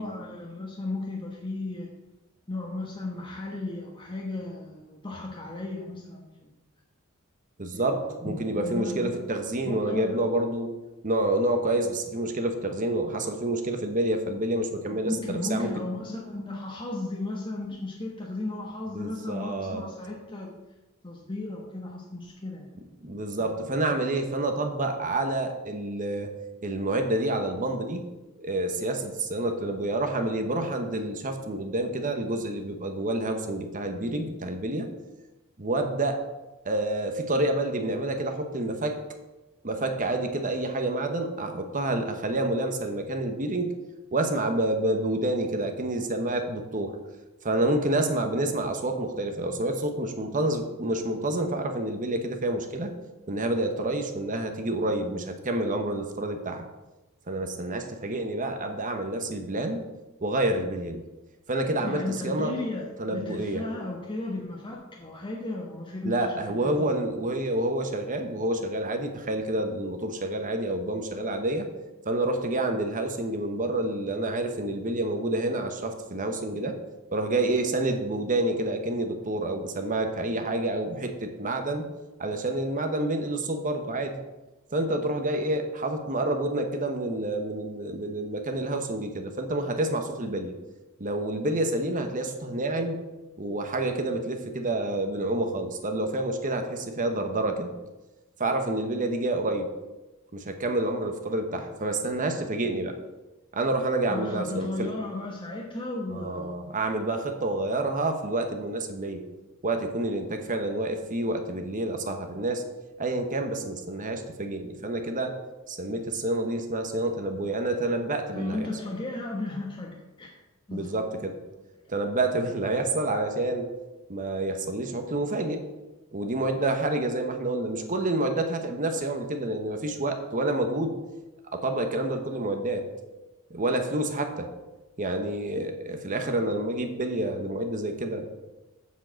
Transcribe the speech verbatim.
آآ مثلًا ممكن يبقى في نوع مثلًا محلي أو حاجة ضحك عليّا مثلًا في ال بالضبط، ممكن يبقى في مشكلة في التخزين وأنا جايب نوع برضه نوع نوع كويس بس في مشكلة في التخزين وحصل فيه مشكلة في البلية، فالبلية مش مكمّلة ستة ممكن آلاف ساعة ممكن أو ممكن مثلًا ح حظي مثلًا مش مشكلة تخزين، هو حظي مثلًا إن هو بسرعة بالضبط. ساعتها تصدير أو كده حصل مشكلة يعني. بالضبط، فأنا أعمل إيه؟ فأنا أطبّق على ال المُعدة دي، على البامب دي آآ سياسة الصيانة التنابؤية، أروح أعمل إيه؟ باروح عند الشافت من قدّام كده، الجزء اللي بيبقى جوّاه الhousing بتاع الbearing بتاع البلية، وأبدأ آآ في طريقة بلدي بنعملها كده، أحُط المَفَك مَفَك عادي كده أي حاجة معدن، أحُطّها ل أخلّيها ملامسة لمكان الbearing وأسمع ب ب بوداني كده أكنّي سماعة دكتور، فأنا ممكن أسمع بنسمع أصوات مختلفة، لو سمعت صوت مش منتظ مش منتظم فاعرف إن البلية كده فيها مشكلة، وإنها بدأت تريّش وإنها هتيجي قريب مش هتكمّل العمر الافتراضي بتاعها، فأنا ما استناش تفاجئني بقى، أبدأ أعمل لنفسي البلان وأغيّر البلية دي، فأنا كده يعني عملت أنت صيانة البلية تنبؤية. بتلفها أو كده بالمفك أو حاجة؟ ما فهمتش لأ، هو هو ال وهي وهو شغال وهو شغال عادي، تخيّل كده الموتور شغال عادي أو البامب شغالة عادية، فأنا رُحت جاي عند الhousing من برّه اللي أنا عارف إن البلية موجودة هنا على الشافت في الhousing ده، باروح جاي إيه، ساند بوداني كده أكنّي دكتور أو بسماعة أي حاجة أو بحتّة معدن، علشان المعدن بينقل الصوت برضه عادي، فأنت تروح جاي إيه، حاطط مقرّب ودنك كده من ال من ال من المكان الhousing كده، فأنت م هتسمع صوت البلية، لو البلية سليمة هتلاقي صوتها ناعم وحاجة كده بتلِف كده بنعومة خالص، طب لو فيها مشكلة هتحس فيها دردرة كده، فاعرف إن البلية دي جاية قريب، مش هتكمّل العمر الافتراضي بتاعها، فما استناهاش تفاجئني بقى، أنا أروح أنا جاي أعمل لها فأنت صيانة في ال تغيّرها بقى ساعتها و آه، أعمل بقى خطة وأغيّرها في الوقت المناسب ليّا، وقت يكون الإنتاج فعلًا واقف فيه، وقت بالليل أسهّر الناس، أيًا كان بس ما استناهاش تفاجئني، فأنا كده سميت الصيانة دي اسمها صيانة تنبؤية، أنا تنبأت باللي يعني أنت هيحصل. تفاجئها قبل ما تفاجئك. بالضبط. بالضبط كده، تنبأت باللي هيحصل علشان ما يحصليش عُطل مفاجئ، ودي مُعدة حرجة زي ما إحنا قُلنا، مش كل المُعدات هاتعب نفسي وأعمل كده، لإن ما فيش وقت ولا مجهود أطبّق الكلام ده لكل المُعدات، ولا فلوس حتى، يعني في الآخر أنا لمّا أجيب بلية لمُعدة زي كده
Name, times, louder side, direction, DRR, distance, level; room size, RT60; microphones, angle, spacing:
voice 1, 0.0-1.9 2.5-6.5 7.7-9.2 9.6-10.1 15.1-20.5 21.0-22.7 23.4-23.9 61.8-67.1 104.1-106.5 118.3-120.3 120.7-120.9, left 2 dB, 20° left, -1 dB, 1.2 m, -35 dB
voice 2, 7.6-10.8 11.0-15.8 18.9-19.8 23.0-26.3 26.6-28.1 28.4-34.9 35.6-36.2 36.6-39.0 39.6-43.8 44.1-47.0 47.4-52.9 53.3-56.6 57.3-59.9 60.2-61.0 61.5-62.6 63.0-63.7 66.0-71.7 72.0-76.7 77.1-81.8 82.2-84.2 84.7-90.5 91.0-93.0 93.4-97.7 98.4-99.7 100.3-103.0 103.5-104.9 106.1-109.2 109.6-112.6 113.0-115.4 115.7-118.7 120.7-121.4 121.9-123.7 124.1-125.6 126.1-131.0 131.5-132.9 133.5-134.5 135.0-138.3, right 2 dB, 35° right, 5 dB, 1.1 m, -28 dB
7.4 x 6.6 x 7.5 m, 1.1 s
head